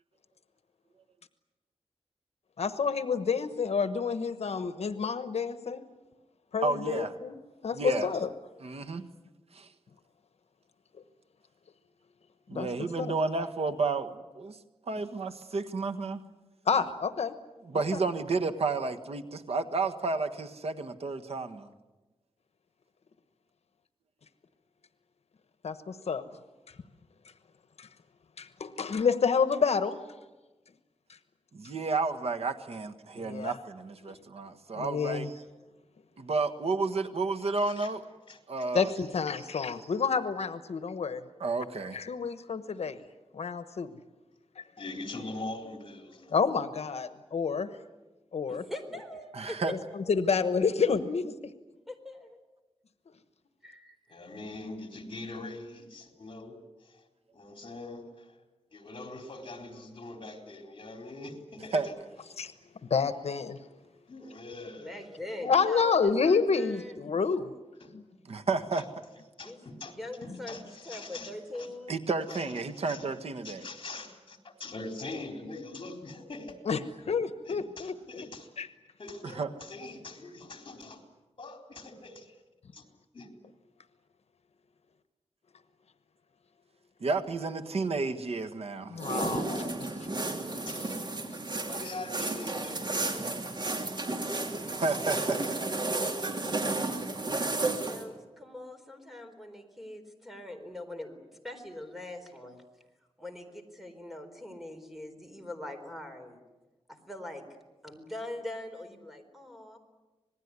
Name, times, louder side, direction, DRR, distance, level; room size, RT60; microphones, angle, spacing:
voice 1, 2.6-5.8 6.5-7.4 7.6-8.3 12.5-12.7 13.0-13.1 16.7-17.3 17.7-17.8 25.6-26.2 27.8-27.9 28.4-30.0 33.2-33.6 34.8-35.3 38.7-41.2 41.9-43.0 43.3-44.0 44.6-44.7 46.3-47.7 48.3-48.6 50.1-51.3 62.4-62.5 62.9-63.6 65.4-67.5 67.9-68.0 76.7-76.8 77.1-78.3 78.6-78.7 88.9-89.9, left 5 dB, 70° left, 11 dB, 1.1 m, -29 dB
voice 2, 6.6-7.1 7.7-8.1 8.6-9.0 9.5-9.7 12.5-14.6 14.9-16.2 17.6-21.7 31.5-35.3 36.2-38.0 38.5-38.9 41.4-42.0 49.3-49.7 61.7-61.9 68.3-68.8 71.9-73.7 79.2-79.5 87.0-89.0 94.8-95.4, right 3 dB, 65° right, 8 dB, 1.5 m, -31 dB
voice 3, 37.6-37.9 38.3-38.4 44.8-46.4 54.1-57.0 57.3-58.4 58.7-61.9 64.1-65.2 67.8-67.9 68.7-68.8 69.4-69.9 70.2-71.7 72.3-73.1 73.4-76.6 77.4-78.5 79.0-81.0 81.4-82.3 82.7-82.8 83.1-83.4 90.5-90.9 91.5-93.3, left 2 dB, 50° left, 5 dB, 4.1 m, -43 dB
voice 4, 48.5-49.9 51.9-52.4 53.6-54.0 64.7-66.9 69.4-69.6 69.8-71.9 97.8-101.2 101.4-102.6 103.2-106.4 106.9-107.4 107.8-109.8, left 1 dB, ahead, 6 dB, 4.2 m, -42 dB
sound 1, 89.0-98.0, right 2 dB, 40° right, 3.0 m, -32 dB
27.0 x 20.0 x 9.7 m, 1.2 s
wide cardioid pair, 130°, 11 cm